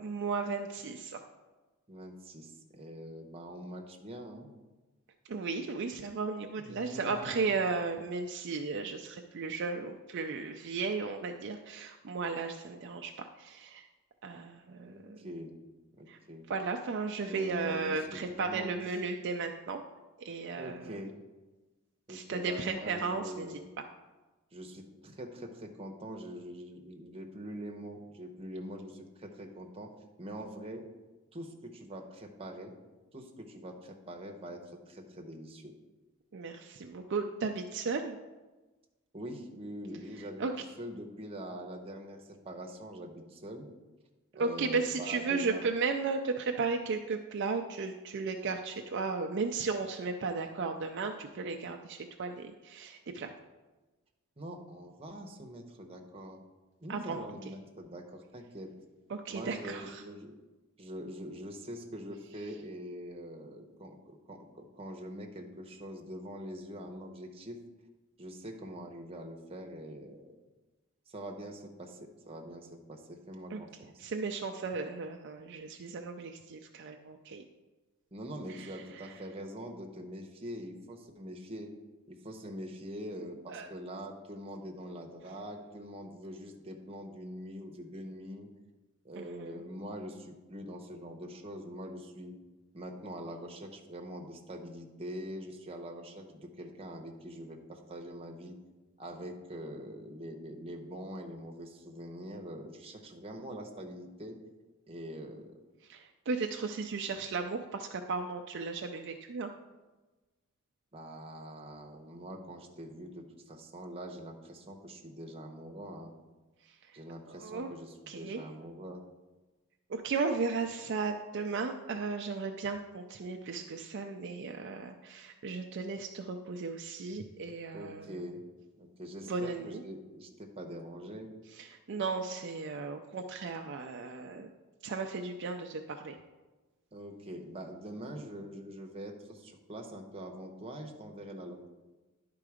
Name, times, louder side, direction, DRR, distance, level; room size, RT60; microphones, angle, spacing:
voice 1, 0.0-1.2 5.3-13.9 14.2-15.2 16.1-16.2 16.5-19.8 20.2-21.0 22.1-23.9 36.3-38.2 40.4-40.5 44.3-53.3 56.9-57.2 59.1-60.0 73.5-73.6 74.0-77.4 78.5-79.1 83.5-83.7 89.2-89.6 105.9-109.5 116.7-117.0 117.3-117.7 118.1-118.4 119.9-128.2 129.3-129.8 131.5-134.5 134.8-136.2, right 4 dB, 55° right, 4 dB, 0.4 m, -35 dB
voice 2, 1.9-4.5 6.6-7.4 14.8-15.5 16.0-16.5 17.2-18.7 20.6-21.1 22.1-23.7 24.5-29.9 30.2-30.9 31.3-32.7 33.1-35.7 39.1-40.5 40.8-43.7 44.4-45.6 54.4-56.4 56.8-58.7 59.3-60.3 60.8-67.6 68.2-70.3 71.1-73.9 78.1-81.7 82.1-88.5 89.0-92.4 92.7-98.6 99.0-104.4 104.9-105.5 110.9-116.1 116.9-119.0 127.7-128.4 128.7-131.3 136.9-141.7, equal, 25° right, 2 dB, 0.9 m, -44 dB
11.0 x 3.8 x 4.9 m, 1.2 s
head